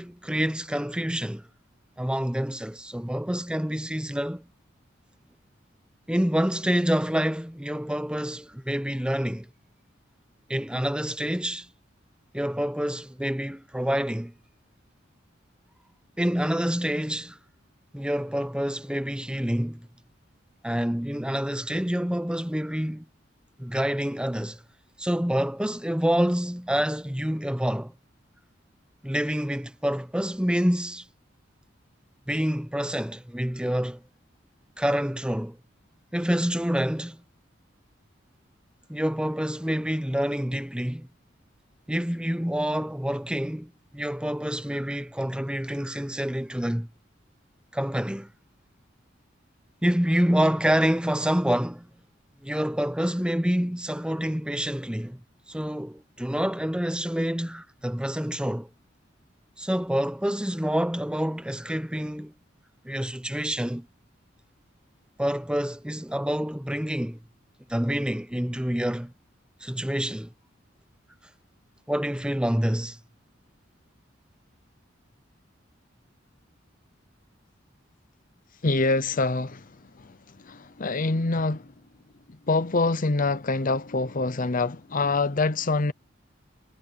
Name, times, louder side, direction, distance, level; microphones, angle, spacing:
voice 1, 0.0-1.5 2.0-4.4 6.1-9.5 10.5-11.7 12.3-14.3 16.2-17.4 17.9-19.9 20.6-23.0 23.6-24.6 25.0-27.9 29.0-31.0 32.3-34.0 34.8-35.6 36.1-37.2 38.9-41.1 41.9-46.9 47.7-48.3 49.8-51.9 52.4-55.2 55.5-58.7 59.6-62.3 62.8-63.9 65.2-67.2 67.7-69.1 69.6-70.3 71.9-73.0, equal, 5° right, 0.9 m, -27 dB
voice 2, 78.6-79.6 80.0-80.1 80.5-81.7 82.5-85.9, left 3 dB, 45° left, 0.8 m, -25 dB
head